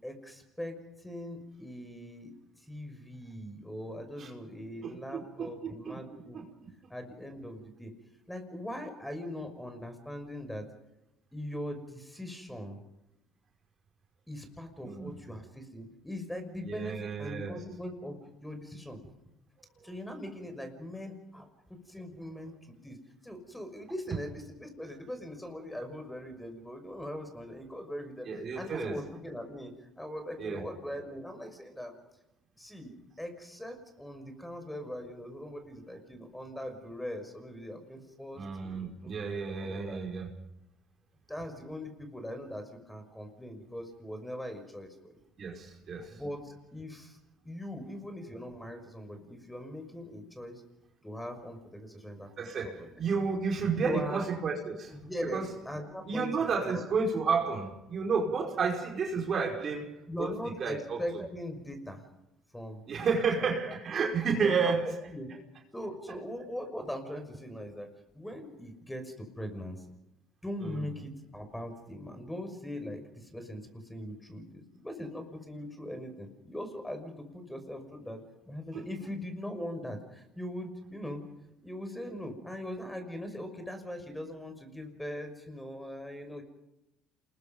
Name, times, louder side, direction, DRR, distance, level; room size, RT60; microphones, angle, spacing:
voice 1, 0.0-2.3 2.6-6.4 6.9-7.9 8.3-10.7 11.3-12.8 14.3-19.1 19.8-23.0 23.2-31.9 32.6-40.0 41.3-45.2 46.1-47.2 47.4-50.6 51.0-52.3 52.6-52.9 53.8-54.2 54.9-56.8 60.1-62.0 62.5-62.8 63.4-63.8 64.3-65.3 65.7-69.8 70.4-81.2 81.6-86.4, left 1 dB, 5° left, 6 dB, 6.0 m, -41 dB
voice 2, 4.8-6.7 14.8-15.1 16.6-17.6 28.2-29.0 30.4-30.6 38.3-40.3 45.4-46.2 52.4-55.0 55.3-55.5 56.1-60.3 60.6-61.2 62.9-64.9 70.6-70.9 78.7-78.8, right 5 dB, 45° right, 2 dB, 5.1 m, -32 dB
28.5 x 21.5 x 5.3 m, 0.88 s
supercardioid pair, 85°, 0 cm